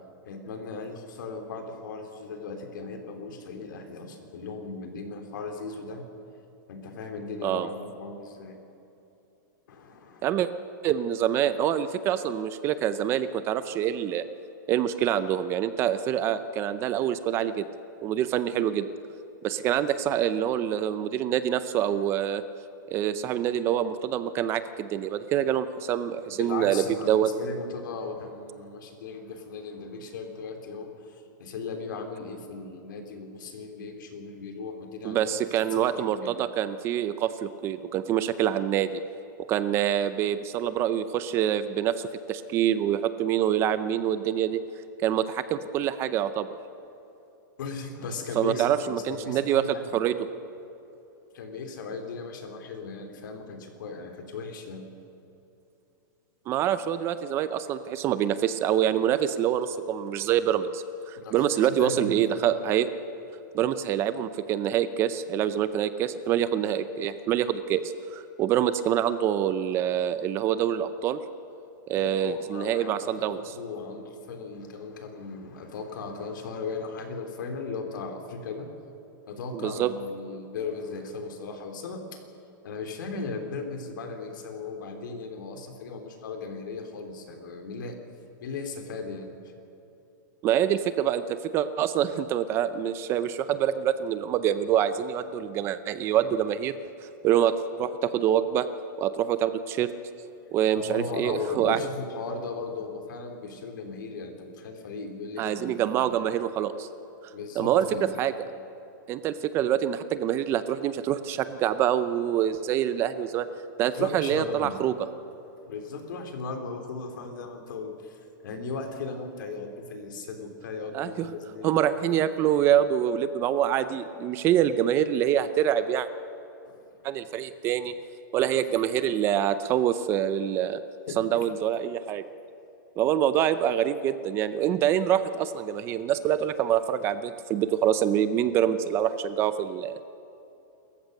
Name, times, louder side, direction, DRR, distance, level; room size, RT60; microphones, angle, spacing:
voice 1, 0.3-6.0 6.7-8.6 9.7-10.3 26.3-35.4 35.7-36.4 47.6-50.0 51.3-54.9 61.2-61.3 61.6-62.2 71.9-78.7 79.3-82.2 82.6-88.0 88.4-89.5 100.8-106.1 107.3-108.1 113.9-114.7 115.7-121.8 122.2-122.3 126.7-126.9 131.1-131.4, left 4 dB, 70° left, 5 dB, 3.3 m, -37 dB
voice 2, 10.8-14.2 14.7-17.7 18.0-18.9 19.4-22.4 22.9-27.3 35.0-39.0 39.5-44.6 45.0-46.5 48.4-50.2 56.5-62.9 63.5-71.2 71.9-73.5 79.5-79.9 90.4-96.8 97.2-98.7 99.0-99.9 100.5-101.8 105.4-106.9 107.5-107.9 108.2-108.3 109.1-113.5 113.8-114.9 120.9-121.3 121.6-126.1 127.0-128.0 128.3-130.8 131.2-132.2 133.0-140.0, right 10 dB, 25° right, 13 dB, 0.5 m, -26 dB
27.0 x 14.5 x 6.6 m, 2.9 s
supercardioid pair, 165°, 11 cm